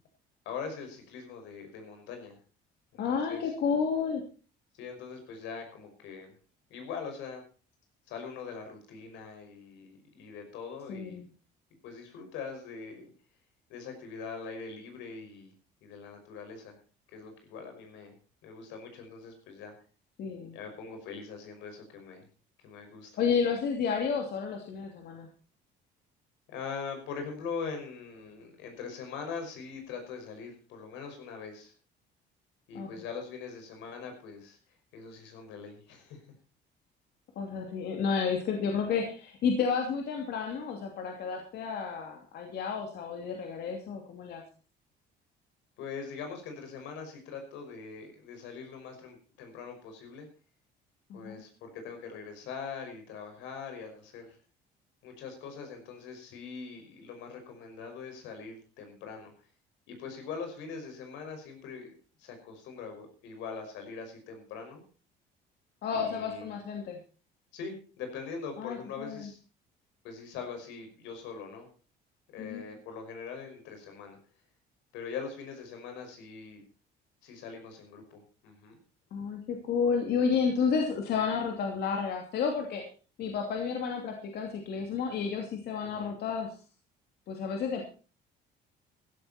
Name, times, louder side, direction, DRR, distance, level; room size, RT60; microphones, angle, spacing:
voice 1, 0.5-2.4 2.9-3.5 4.8-6.3 6.7-7.4 8.1-11.2 11.8-13.1 13.7-15.5 15.8-16.7 17.1-18.1 18.4-19.7 20.5-22.2 22.6-23.1 26.5-31.7 32.7-34.6 34.9-36.2 45.8-50.3 51.1-54.4 55.0-59.3 59.9-61.9 62.2-64.8 65.9-66.5 67.5-69.4 70.0-71.7 72.3-74.2 74.9-76.6 77.2-78.7 85.8-86.1, left 5 dB, 85° left, 5 dB, 5.6 m, -42 dB
voice 2, 3.0-4.2 10.9-11.3 20.2-20.6 23.2-25.3 32.7-33.1 37.4-44.4 51.1-51.4 65.8-67.0 68.6-69.3 72.4-72.6 79.1-82.8 83.2-86.5 87.3-87.8, left 6 dB, 60° left, 2 dB, 2.7 m, -31 dB
15.5 x 12.5 x 4.3 m, 0.36 s
cardioid pair, 130°, 18 cm